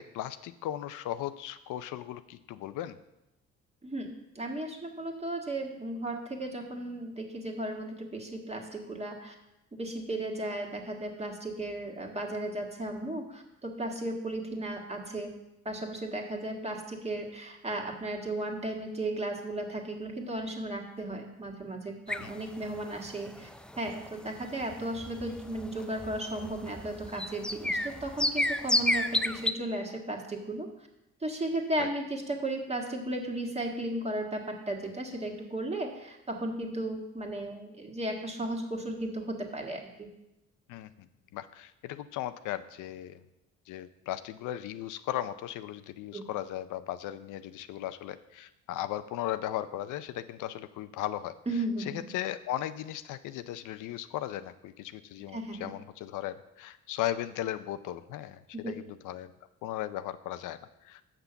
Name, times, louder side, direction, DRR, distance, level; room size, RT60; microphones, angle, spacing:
voice 1, 0.0-3.0 22.2-22.3 31.8-31.9 40.7-41.1 41.3-43.2 43.7-51.3 51.8-59.3 59.6-61.0, left 12 dB, 85° left, 12 dB, 0.5 m, -37 dB
voice 2, 4.3-9.3 9.7-15.3 15.6-23.5 23.8-30.7 31.2-40.1 46.1-46.2 51.5-52.0 55.3-55.7 58.6-58.7, right 1 dB, 20° right, 1 dB, 1.6 m, -35 dB
sound 1, 22.1-29.5, left 1 dB, 5° left, 0.3 m, -32 dB
6.6 x 6.0 x 6.9 m, 0.91 s
cardioid pair, 90°, 30 cm